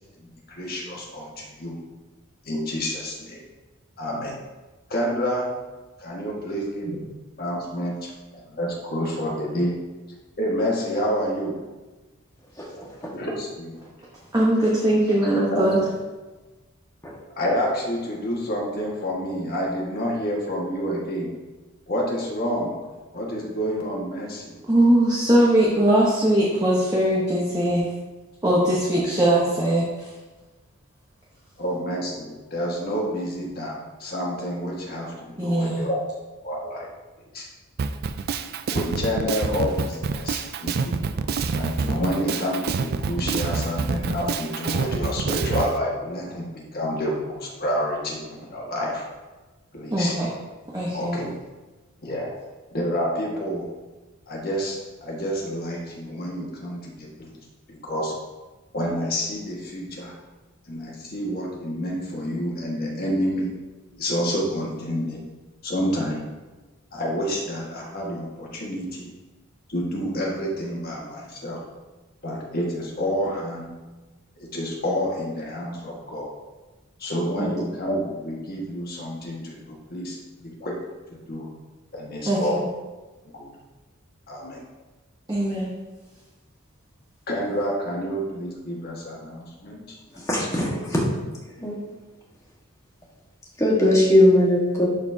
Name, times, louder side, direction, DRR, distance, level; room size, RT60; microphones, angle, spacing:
voice 1, 0.2-1.8 2.4-3.4 4.0-4.4 4.9-5.5 6.0-7.0 7.4-8.1 8.5-9.8 10.4-11.6 13.1-13.8 15.5-15.7 17.4-21.3 21.9-22.8 23.1-24.5 31.6-36.0 36.4-36.9 37.3-37.5 38.7-41.0 41.3-49.1 49.7-50.1 50.9-51.2 52.0-52.3 52.7-53.7 54.3-57.4 57.7-58.1 58.7-60.1 60.7-63.5 63.9-65.2 65.6-66.2 66.9-69.1 69.7-71.6 72.2-73.7 74.4-76.3 77.0-80.8 81.1-81.5 81.9-82.6 83.3-83.5 84.3-84.6 87.3-90.0 90.6-90.8, equal, 45° left, -3 dB, 1.6 m, -28 dB
voice 2, 12.6-12.9 90.2-91.0 91.6-91.8 93.6-94.9, left 1 dB, 15° left, -4 dB, 1.5 m, -19 dB
voice 3, 14.3-15.8 24.7-27.9 28.4-30.1 35.4-35.9 49.9-50.3 50.7-51.2 77.4-77.5 82.3-82.7 85.3-85.7, right 1 dB, 15° right, -6 dB, 1.0 m, -21 dB
Drum kit, 37.8-45.7, right 5 dB, 45° right, 0.3 m, -27 dB
12.0 x 4.2 x 2.8 m, 1.2 s
head